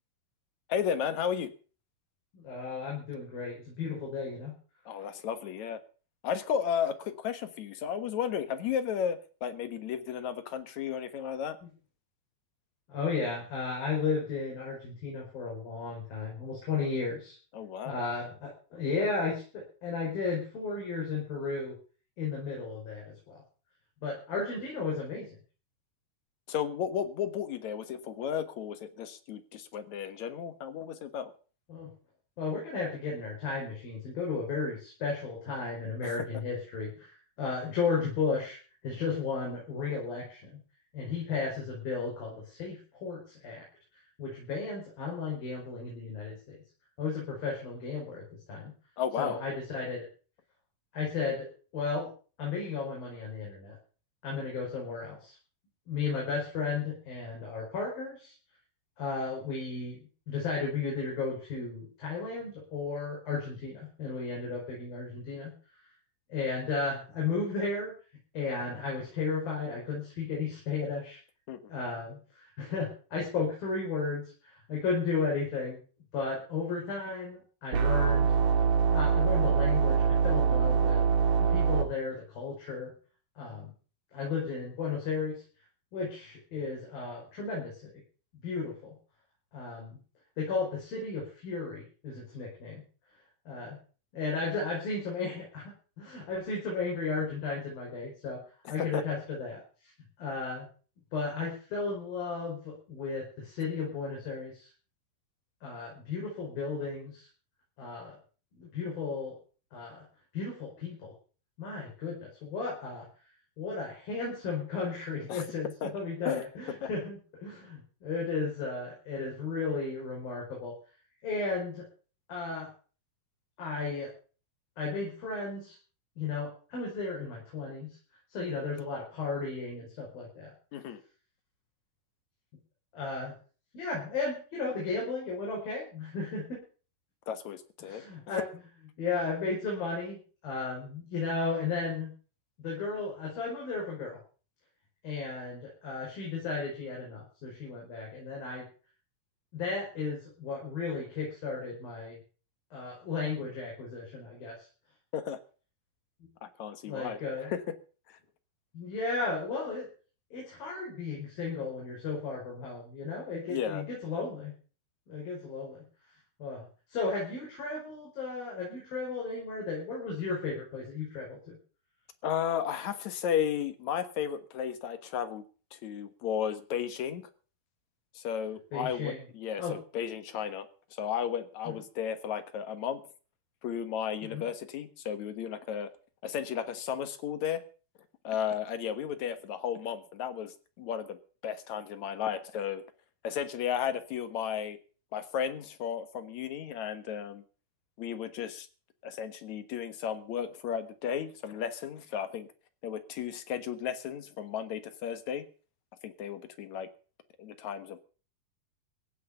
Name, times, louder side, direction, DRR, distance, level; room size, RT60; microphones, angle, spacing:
voice 1, 0.7-1.5 4.9-5.8 6.2-11.6 17.5-18.0 26.5-31.3 36.0-36.4 49.0-49.4 71.5-71.6 98.6-99.0 115.3-115.5 115.8-115.9 116.3-116.9 130.7-131.0 137.3-138.4 155.1-155.4 156.4-157.8 158.1-158.2 163.5-163.9 172.2-175.4 175.7-177.3 178.2-183.0 183.6-185.9 186.2-187.6 188.2-191.2 191.4-192.8 193.2-194.8 195.1-197.4 198.0-198.7 199.0-202.5 202.8-205.5 206.0-206.9 207.4-208.0, left 8 dB, 60° left, 11 dB, 2.4 m, -34 dB
voice 2, 2.3-4.5 12.9-17.4 17.9-21.8 22.2-23.4 24.0-25.3 31.7-31.9 32.4-38.6 38.8-40.6 40.9-43.6 44.2-46.6 47.0-48.2 48.5-48.7 49.2-50.0 50.9-51.5 51.7-52.1 52.4-53.8 54.2-55.4 55.9-58.3 59.0-65.5 66.3-67.9 68.3-71.2 71.7-75.8 76.1-78.3 78.9-81.0 81.4-82.9 83.4-83.7 84.1-85.4 85.9-87.7 88.4-89.0 89.5-90.0 90.4-92.8 93.5-93.8 94.1-98.4 98.7-99.6 100.2-100.7 101.1-104.7 105.6-107.3 107.8-108.2 108.6-109.4 109.7-110.0 110.3-111.1 111.6-113.1 113.6-120.7 121.2-121.9 122.3-122.7 123.6-124.1 124.8-125.8 126.2-127.9 128.3-130.5 132.9-133.3 133.7-136.6 137.8-138.5 139.0-142.1 142.6-144.2 145.0-148.7 149.5-152.2 152.7-154.6 156.9-157.5 158.7-159.9 160.3-164.5 165.1-165.8 166.4-166.7 166.9-171.6 178.7-179.2 179.6-179.7 184.3-184.5, left 4 dB, 80° left, -3 dB, 7.1 m, -34 dB
sound 1, 77.7-81.8, right 6 dB, 55° right, 2.9 m, -24 dB
16.5 x 6.3 x 9.8 m, 0.38 s
omnidirectional pair, 4.1 m